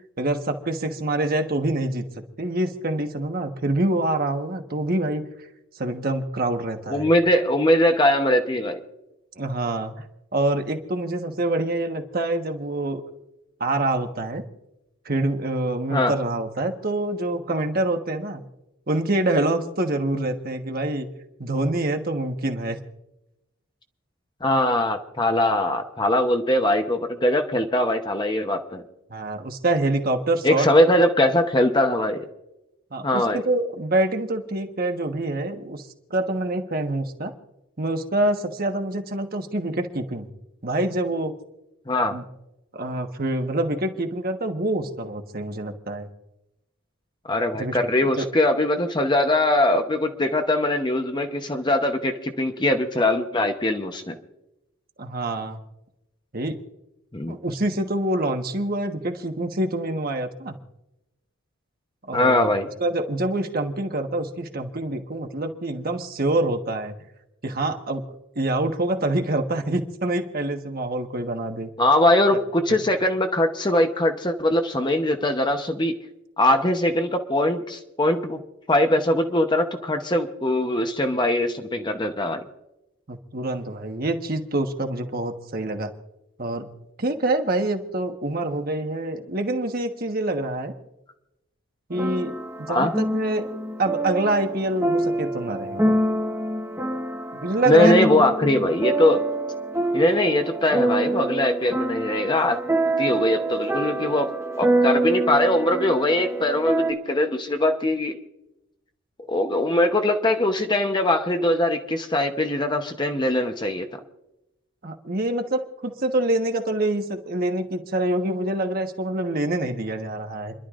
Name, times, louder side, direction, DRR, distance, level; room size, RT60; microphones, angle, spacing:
voice 1, 0.2-2.0 2.4-5.2 5.8-7.1 9.4-9.9 10.3-13.0 13.6-14.4 15.0-18.4 18.9-21.1 21.4-22.8 29.1-30.7 32.9-37.3 37.8-40.3 40.6-41.3 42.1-42.2 42.7-46.1 47.6-47.8 48.0-48.3 55.0-55.6 56.3-56.6 57.3-60.5 62.1-62.5 62.8-66.9 67.4-68.0 68.3-71.7 72.3-72.4 83.1-85.9 86.4-86.7 87.0-90.7 91.9-92.3 92.6-93.5 93.8-95.9 97.4-98.3 114.8-120.5, right 2 dB, 45° right, 5 dB, 1.3 m, -26 dB
voice 2, 6.9-8.8 15.9-16.1 20.1-20.3 24.4-28.8 30.4-32.2 33.0-33.4 41.9-42.2 47.3-54.2 57.1-57.4 62.1-62.7 71.8-75.9 76.4-78.4 78.7-82.4 92.7-92.9 97.7-99.2 99.9-102.6 103.0-104.3 104.6-108.1 109.3-113.9, left 1 dB, 20° left, 6 dB, 0.9 m, -21 dB
sound 1, 91.9-106.9, right 1 dB, 15° right, 1.2 m, -26 dB
30.0 x 12.0 x 2.5 m, 0.92 s
head